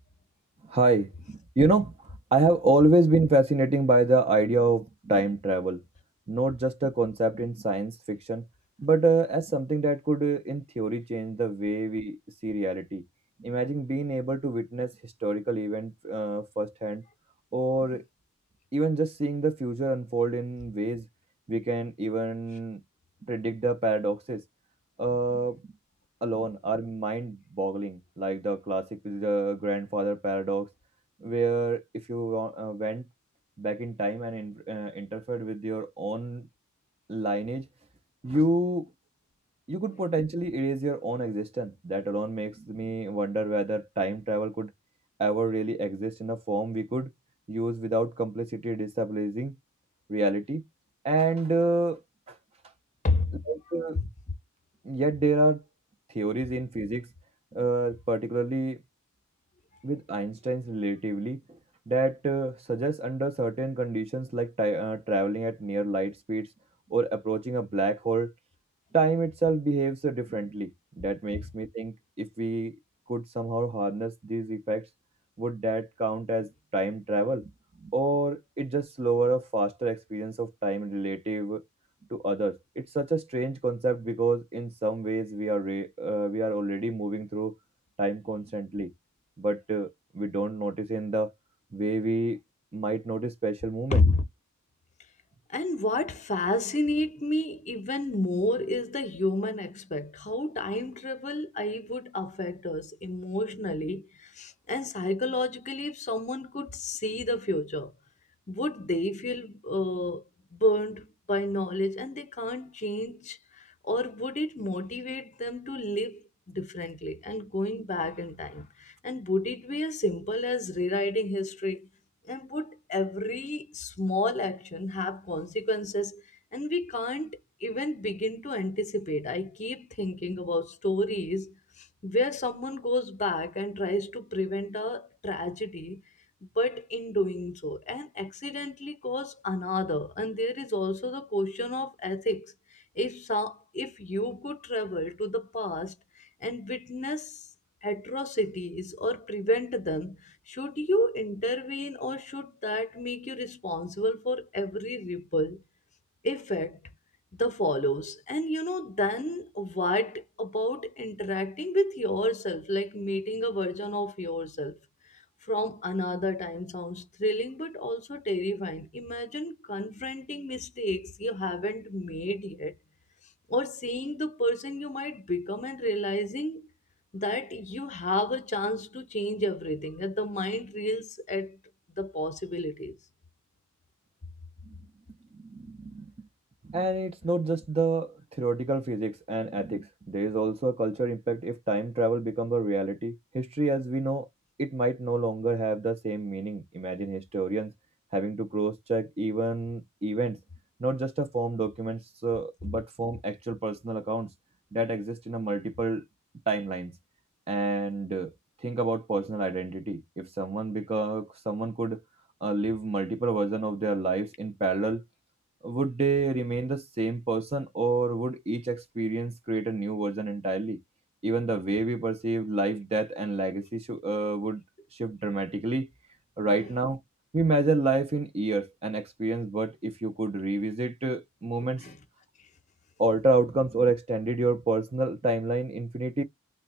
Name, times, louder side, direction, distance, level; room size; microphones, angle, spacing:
voice 1, 0.6-1.9 2.3-5.8 6.3-8.4 8.8-12.2 12.4-13.0 13.4-17.0 17.5-18.0 18.7-21.1 21.5-22.8 23.3-24.4 25.0-25.6 26.2-30.7 31.2-31.8 32.1-33.0 33.6-36.5 37.1-37.7 38.2-38.9 39.7-44.7 45.2-47.1 47.5-49.5 50.1-50.6 51.0-52.0 52.3-52.4 53.5-54.0 54.8-55.6 56.1-57.1 57.5-58.8 59.8-61.4 61.9-66.5 66.9-68.3 68.9-70.7 71.0-72.7 73.1-74.9 75.4-77.5 77.8-81.6 82.1-87.5 88.0-88.9 89.4-89.9 90.1-91.3 91.7-92.4 92.7-94.1 184.7-184.8 185.3-186.1 186.7-194.3 194.6-197.7 198.1-200.4 200.8-204.3 204.7-206.0 206.5-206.9 207.5-208.3 208.6-212.0 212.4-215.0 215.6-220.8 221.2-224.6 224.9-225.9 226.4-227.0 227.3-231.9 233.0-236.2, right 2 dB, 25° right, 0.4 m, -28 dB
voice 2, 53.0-53.4 53.9-54.1 93.9-94.2 95.5-107.9 108.5-110.2 110.5-121.9 122.3-126.2 126.5-136.0 136.6-145.9 146.4-147.4 147.8-155.6 156.2-156.8 157.3-164.8 165.4-172.7 173.5-176.7 177.1-181.6 182.0-182.9 226.6-226.7 231.8-232.0, left 1 dB, 35° left, 0.7 m, -30 dB
3.4 x 2.1 x 4.1 m
head